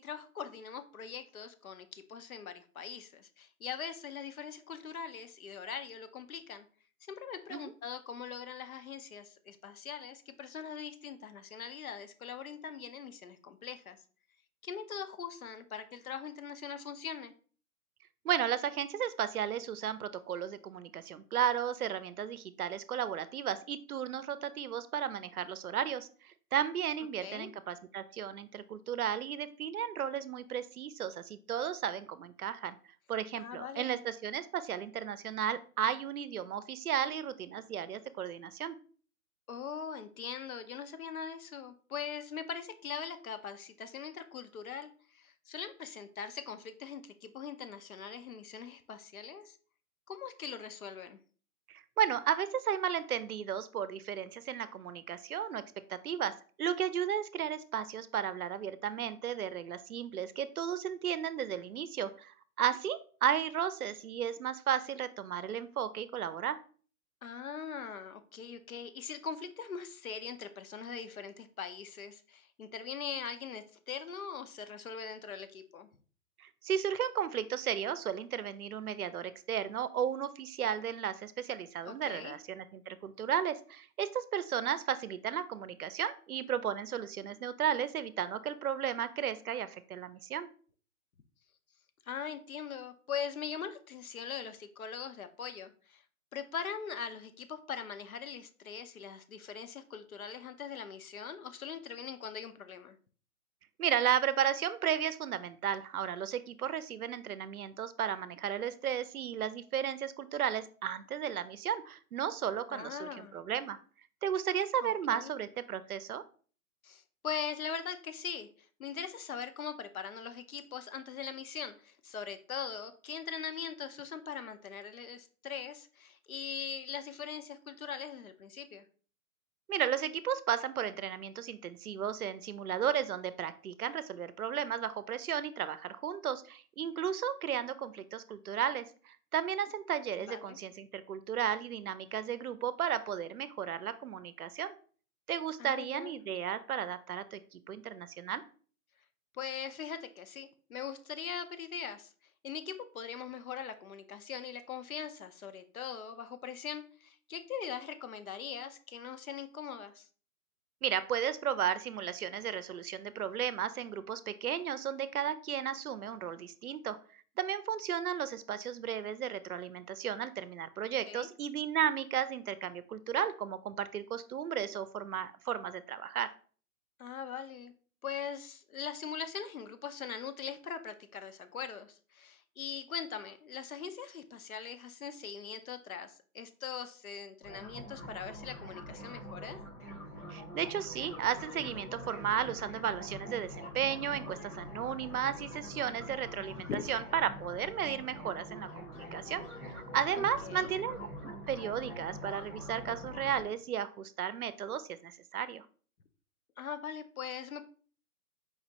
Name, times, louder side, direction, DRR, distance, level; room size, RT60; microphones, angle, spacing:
voice 1, 0.0-6.6 7.1-14.0 14.6-17.3 27.2-27.5 33.3-34.0 39.5-49.6 50.1-51.2 67.2-75.9 81.8-82.4 92.1-96.0 96.3-103.0 112.7-113.4 114.8-115.3 116.8-128.8 140.1-140.6 145.6-146.1 149.4-152.1 152.4-160.1 171.0-171.3 177.0-177.7 178.0-189.6 196.6-196.9 200.2-200.8 206.6-207.6, left 7 dB, 70° left, 10 dB, 0.7 m, -41 dB
voice 2, 18.2-32.8 33.1-38.8 51.7-55.6 55.9-66.6 76.4-90.5 103.8-113.8 114.2-116.2 129.7-144.7 145.3-148.4 160.8-167.0 167.4-176.3 190.3-205.7, right 9 dB, 75° right, 14 dB, 0.6 m, -34 dB
sound 1, 187.4-203.4, equal, 85° left, 1.7 m, -45 dB
4.9 x 3.0 x 2.8 m, 0.41 s
hypercardioid pair, 155°, 44 cm